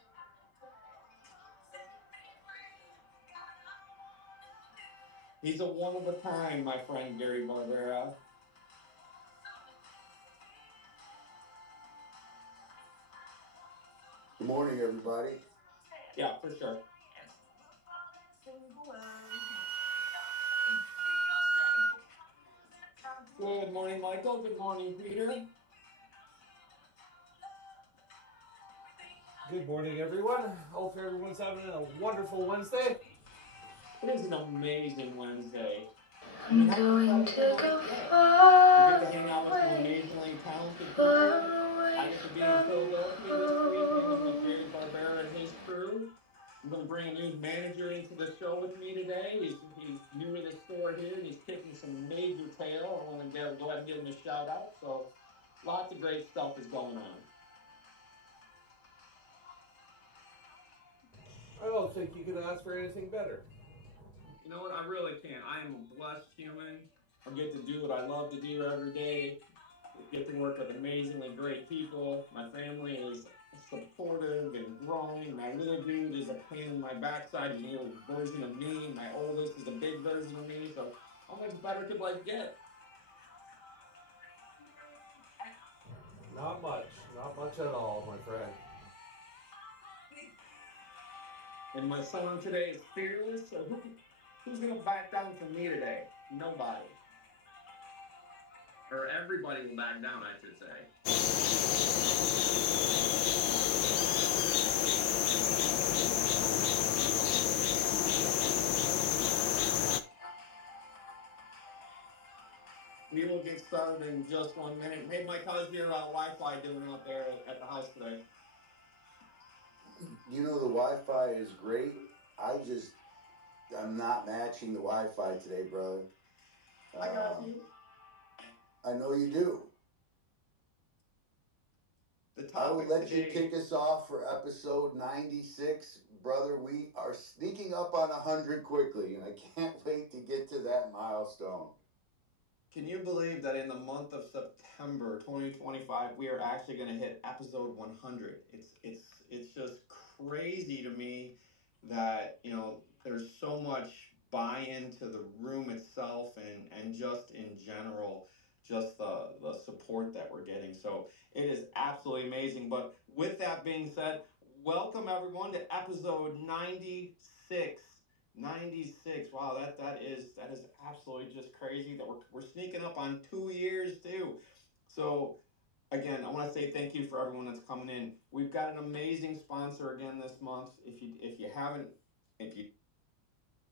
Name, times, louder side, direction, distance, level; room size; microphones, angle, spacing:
voice 1, 5.4-8.1 16.2-16.3 16.6-16.7 17.9-18.1 20.1-20.3 21.3-21.4 23.0-23.1 23.4-25.4 30.3-30.4 34.0-35.8 36.5-38.1 38.8-40.7 41.0-41.4 42.0-46.0 46.6-49.5 49.8-51.3 51.8-55.0 55.7-57.0 64.5-66.1 66.6-66.7 67.4-69.3 70.1-72.2 72.5-73.2 74.0-76.2 76.5-80.9 81.3-82.5 91.7-93.6 94.5-96.0 96.4-96.8 98.9-100.3 113.1-117.4 117.7-118.1 127.1-127.6 132.5-132.7 133.1-133.5 142.8-144.0 144.8-148.3 149.6-149.7 150.2-151.2 151.9-152.7 153.1-153.8 154.3-155.1 155.4-158.2 158.7-159.5 159.9-161.0 161.4-162.8 163.2-164.1 164.7-167.0 167.5-167.7 168.4-170.2 171.1-171.2 171.6-171.9 172.6-174.3 175.0-175.3 175.9-178.1 178.3-180.6 181.6-181.8, left 3 dB, 65° left, 2.3 m, -37 dB
voice 2, 14.4-15.4 120.0-122.0 122.4-122.9 123.7-126.0 126.9-127.5 128.8-129.7 132.5-141.7, right 2 dB, 90° right, 3.1 m, -34 dB
Wind instrument woodwind instrument, 19.0-22.0, right 4 dB, 55° right, 0.9 m, -32 dB
voice 3, 29.4-32.9 61.1-64.3 85.8-88.9, equal, 20° right, 4.0 m, -37 dB
Female singing, 36.4-40.3 40.6-44.8, left 4 dB, 20° left, 1.4 m, -25 dB
sound 1, 101.1-110.0, left 11 dB, 80° left, 1.4 m, -29 dB
8.5 x 6.9 x 2.5 m
omnidirectional pair, 2.0 m